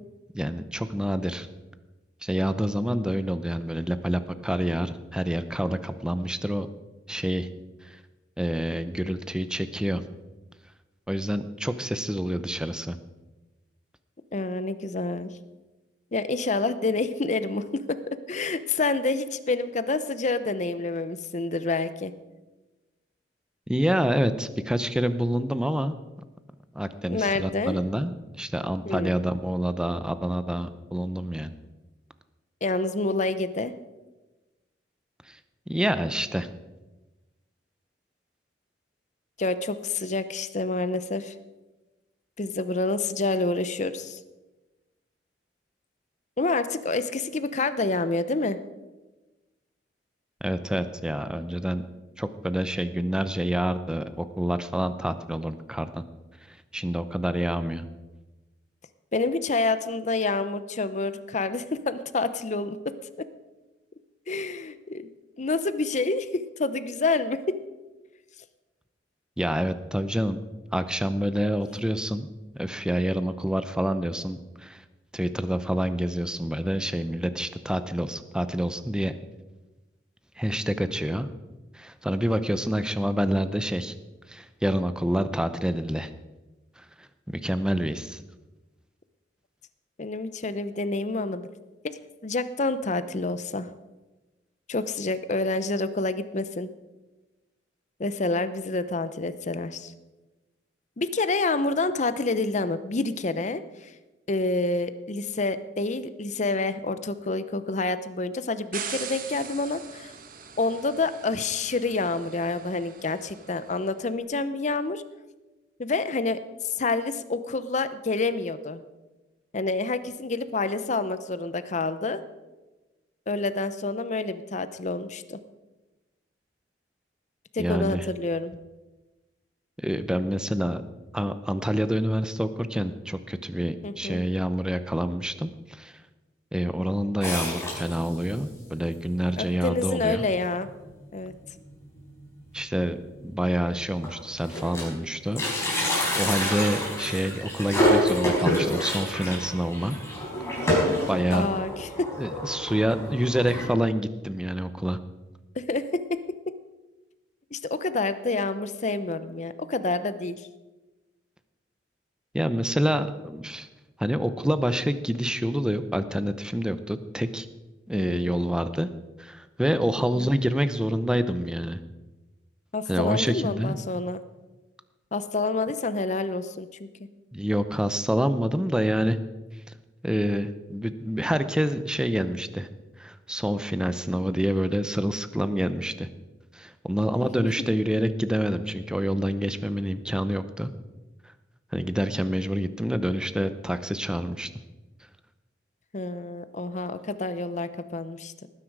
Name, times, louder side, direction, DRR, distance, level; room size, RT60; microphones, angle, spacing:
voice 1, 0.3-1.5 2.2-6.7 7.1-7.5 7.8-8.0 8.4-10.0 11.1-13.0 23.7-25.9 26.7-31.5 35.3-35.4 35.7-36.5 50.4-51.8 52.2-56.0 56.5-57.9 69.4-70.4 70.7-72.3 72.5-74.8 75.1-79.1 80.4-81.3 81.7-83.9 84.3-86.1 86.8-88.2 127.6-128.1 129.8-130.8 131.1-136.0 136.5-140.2 142.5-143.0 143.2-145.5 146.2-150.0 151.1-151.5 152.2-155.0 162.3-163.7 164.0-167.5 167.9-168.9 169.2-171.8 172.9-173.8 177.3-179.2 180.0-182.7 183.0-186.1 186.5-190.7 191.7-194.5, equal, 5° right, 11 dB, 0.6 m, -27 dB
voice 2, 14.3-15.3 16.1-22.1 27.1-27.8 28.8-29.1 32.6-33.7 39.4-41.3 42.4-44.2 46.4-48.6 59.1-62.8 64.3-65.1 65.4-67.6 90.0-91.5 91.8-93.7 94.7-96.7 98.0-99.9 101.0-103.9 104.3-110.1 110.6-115.0 115.8-116.4 116.6-118.8 119.5-122.2 123.3-125.4 127.5-128.5 133.8-134.2 139.4-140.7 141.1-141.3 151.3-152.1 155.6-156.0 157.5-160.5 167.9-168.5 170.1-170.3 172.7-174.2 175.1-177.1 187.1-187.3 195.9-198.5, left 3 dB, 40° left, 13 dB, 0.7 m, -28 dB
sound 1, 108.7-113.9, right 7 dB, 50° right, 1.2 m, -41 dB
sound 2, 137.2-138.4 138.9-139.0 139.2-139.3 140.2-140.3 140.7-140.9 141.2-141.3 142.6-142.7 143.4-143.5 143.8-145.0 145.3-153.7, equal, 15° left, 4.6 m, -27 dB
18.5 x 9.9 x 4.8 m, 1.1 s
head